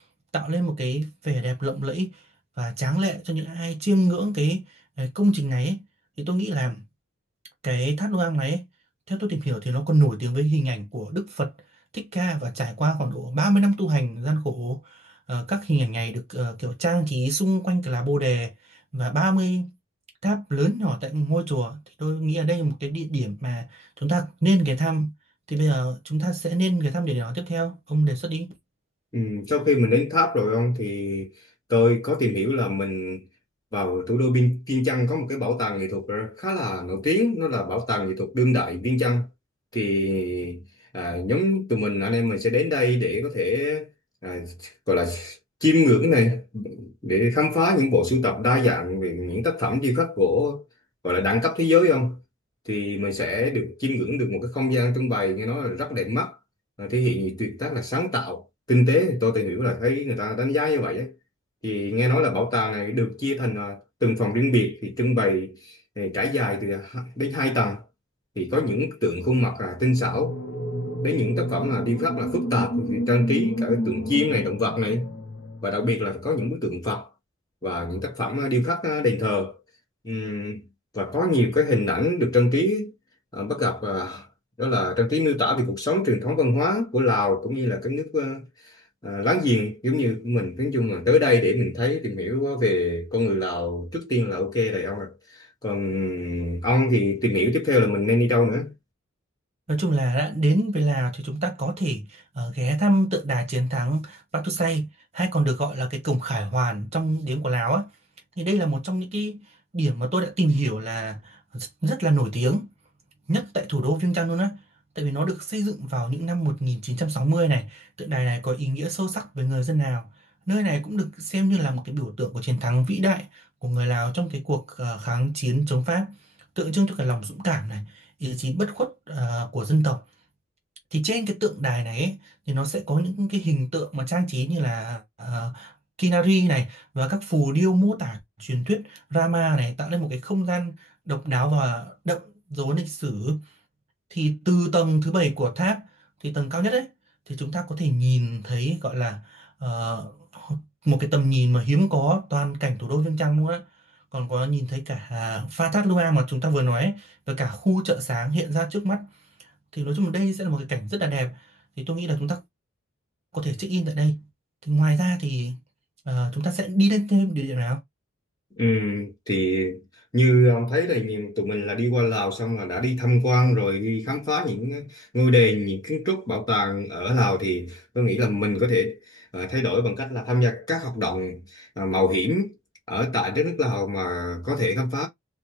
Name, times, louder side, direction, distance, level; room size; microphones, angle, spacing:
voice 1, 0.3-2.2 2.6-4.6 5.0-5.8 6.2-6.8 7.6-8.6 9.1-11.5 11.9-19.7 20.2-25.1 25.5-28.5 99.7-107.9 108.4-109.4 109.7-112.7 113.3-114.6 115.0-120.1 120.5-126.1 126.6-130.0 130.9-135.7 136.0-143.4 144.1-145.9 146.2-146.9 147.3-153.6 154.1-159.1 159.7-161.4 161.8-162.4 163.3-164.2 164.7-165.6 166.1-167.8, right 1 dB, 30° right, 0.9 m, -25 dB
voice 2, 29.1-31.3 31.7-33.3 33.7-39.3 39.7-40.6 40.9-43.9 44.2-50.6 51.0-52.2 52.7-56.3 56.8-58.4 58.7-61.1 61.6-67.8 68.4-70.4 71.0-75.1 75.6-77.1 77.6-79.6 80.0-80.6 80.9-82.9 83.3-84.2 84.6-88.5 89.0-95.1 95.6-98.7 168.6-169.8 170.1-182.5 182.9-185.1, left 2 dB, 20° left, 1.0 m, -23 dB
sound 1, 69.8-75.9, equal, 60° left, 0.8 m, -29 dB
4.2 x 2.2 x 3.0 m
head